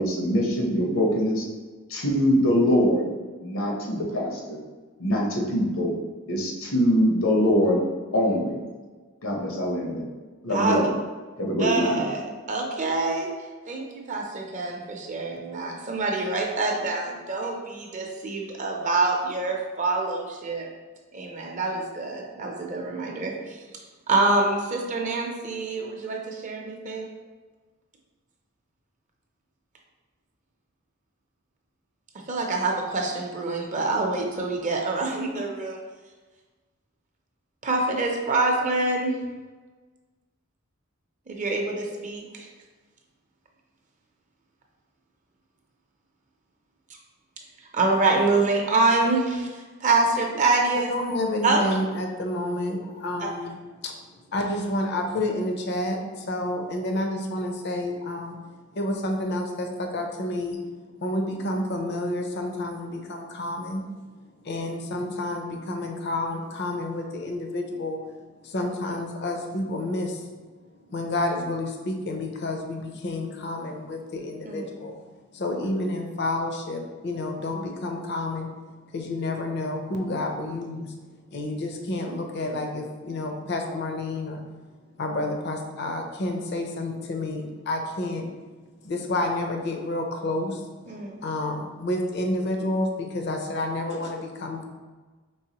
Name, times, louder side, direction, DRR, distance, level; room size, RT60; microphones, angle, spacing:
voice 1, 0.0-1.5 1.9-3.1 3.4-4.6 5.0-5.9 6.2-7.8 8.1-8.6 9.2-10.0 10.4-10.9 11.4-12.1, equal, 80° left, -1 dB, 0.9 m, -23 dB
voice 2, 11.6-12.2 12.5-13.3 13.7-20.7 21.1-23.6 24.1-27.1 32.3-35.8 37.6-39.2 41.3-42.5 47.7-50.9 51.4-51.6 53.2-53.3 74.5-74.7 90.9-91.2, right 3 dB, 35° right, 0 dB, 0.6 m, -26 dB
voice 3, 50.8-53.6 53.8-53.9 54.3-58.4 58.7-60.6 61.0-63.9 64.4-68.0 68.4-70.2 70.9-75.0 75.3-78.5 78.9-80.9 81.3-84.4 85.0-88.3 88.8-90.6 90.9-94.6, left 1 dB, 55° left, 3 dB, 0.5 m, -29 dB
4.7 x 3.3 x 2.9 m, 1.3 s
head